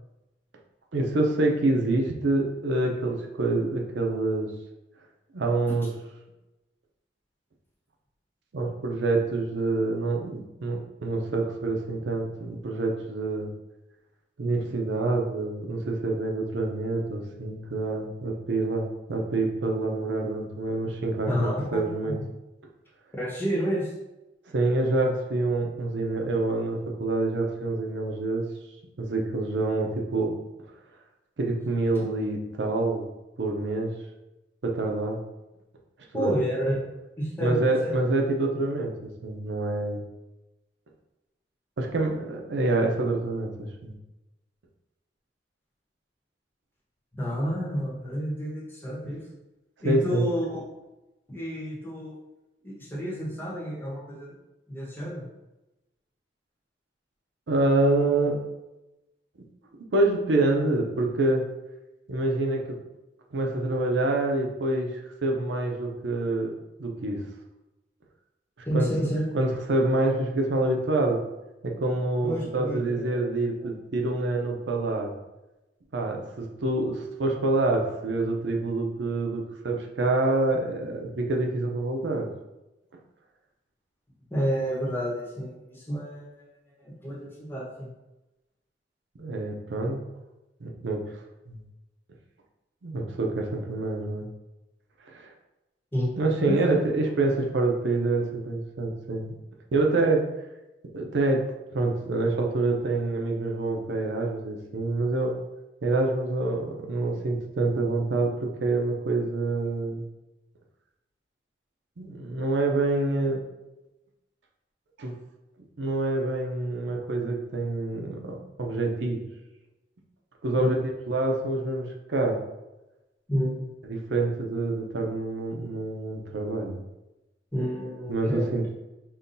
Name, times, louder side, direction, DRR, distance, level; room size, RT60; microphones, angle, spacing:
voice 1, 0.9-4.5 5.3-5.9 8.5-13.5 14.4-22.2 24.5-28.4 29.0-30.4 31.4-33.1 33.4-33.9 34.6-35.2 36.1-36.4 37.4-40.0 41.8-43.5 43.8-43.9 49.8-50.3 57.5-58.4 59.9-61.4 62.1-62.6 63.3-66.5 66.8-67.2 68.7-68.9 69.3-71.2 71.6-75.1 75.9-82.3 89.2-90.0 90.6-91.1 91.5-91.6 92.8-94.3 95.1-95.3 96.1-99.4 99.7-100.3 100.9-101.5 101.7-105.3 105.8-110.0 112.0-113.4 115.0-115.1 115.8-119.2 120.4-120.8 121.1-122.4 123.8-126.8 128.1-128.7, right 2 dB, 85° right, 2 dB, 0.6 m, -26 dB
voice 2, 21.3-22.3 23.2-23.9 31.9-32.1 36.1-36.7 37.2-37.9 47.2-49.2 49.8-50.6 51.3-52.1 52.6-54.4 54.7-55.3 68.6-69.3 72.2-73.7 84.3-86.4 86.8-87.9 95.9-96.1 96.4-96.6 120.6-120.7 123.3-123.7 127.5-128.5, equal, 10° left, -5 dB, 1.0 m, -30 dB
5.5 x 2.2 x 2.6 m, 0.99 s
head